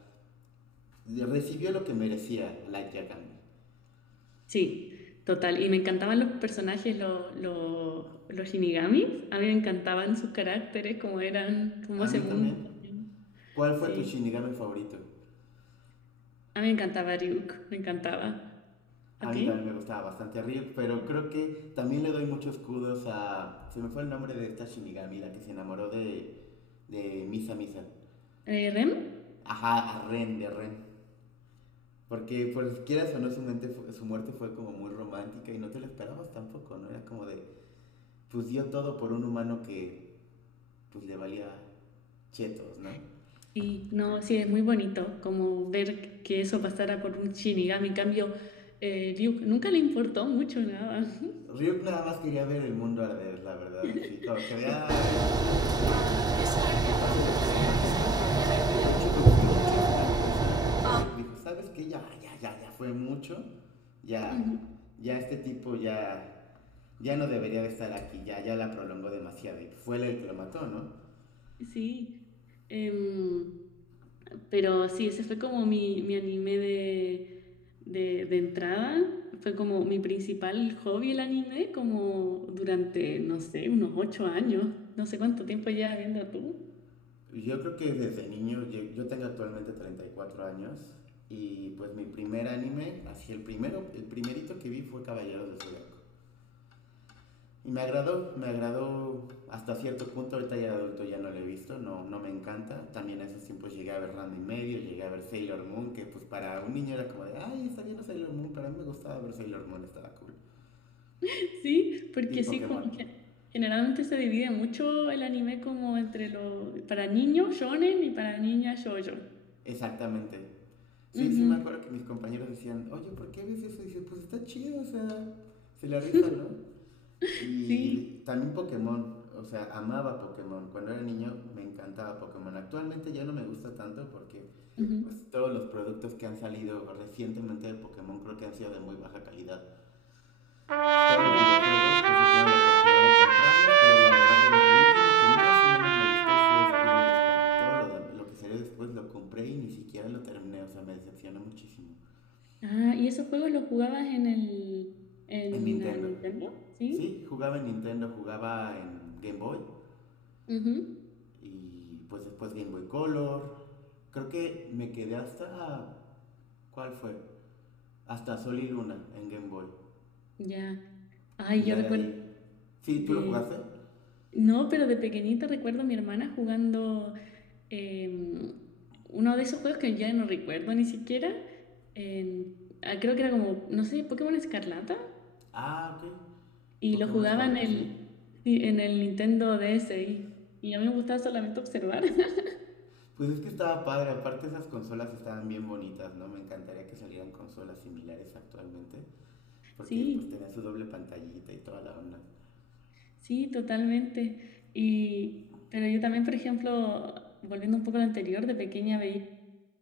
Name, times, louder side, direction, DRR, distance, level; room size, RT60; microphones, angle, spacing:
voice 1, 1.1-3.3 12.0-12.6 13.6-15.0 19.2-21.5 21.8-26.3 26.9-27.8 29.5-30.8 32.1-37.4 38.3-40.0 40.9-41.6 42.3-43.0 43.6-43.7 51.5-56.3 56.7-58.5 58.8-63.5 64.0-64.4 65.0-66.2 67.0-70.9 87.3-90.8 91.3-95.8 97.6-110.3 112.3-112.9 119.7-120.4 121.2-125.3 125.8-126.5 127.4-134.4 135.3-139.6 141.1-151.5 151.8-151.9 155.5-156.2 157.0-159.7 161.4-163.5 164.1-165.9 166.8-167.2 168.1-169.7 171.6-172.1 172.8-173.6 185.5-186.2 186.9-187.9 193.2-198.2 198.5-199.0 199.8-202.2, left 5 dB, 60° left, 6 dB, 0.9 m, -36 dB
voice 2, 5.3-12.5 12.8-13.1 13.9-14.1 16.6-18.4 19.2-19.6 20.9-21.0 28.5-29.0 43.6-46.0 46.2-51.3 53.8-54.1 54.4-54.5 55.2-55.3 59.4-59.5 64.3-64.6 71.6-72.1 72.7-73.5 74.3-77.2 77.9-79.1 79.4-86.6 111.2-112.8 113.5-119.2 121.1-121.6 126.1-126.3 127.2-128.0 134.8-135.1 141.2-141.5 152.6-154.9 155.3-156.5 156.8-157.0 160.5-160.9 170.4-170.8 171.4-172.0 173.1-173.4 174.3-177.2 177.7-178.5 179.1-181.4 182.0-182.5 182.8-185.1 186.8-187.9 188.4-190.2 190.6-192.6 199.9-200.2 203.3-204.4 204.7-205.3 205.7-207.1 207.4-209.2, left 5 dB, 30° left, 10 dB, 0.6 m, -29 dB
sound 1, 54.9-61.0, right 3 dB, 15° right, 0.4 m, -26 dB
Trumpet, 140.7-147.9, right 10 dB, 80° right, 0.5 m, -21 dB
9.9 x 8.5 x 3.2 m, 1.2 s
cardioid pair, 90°, 30 cm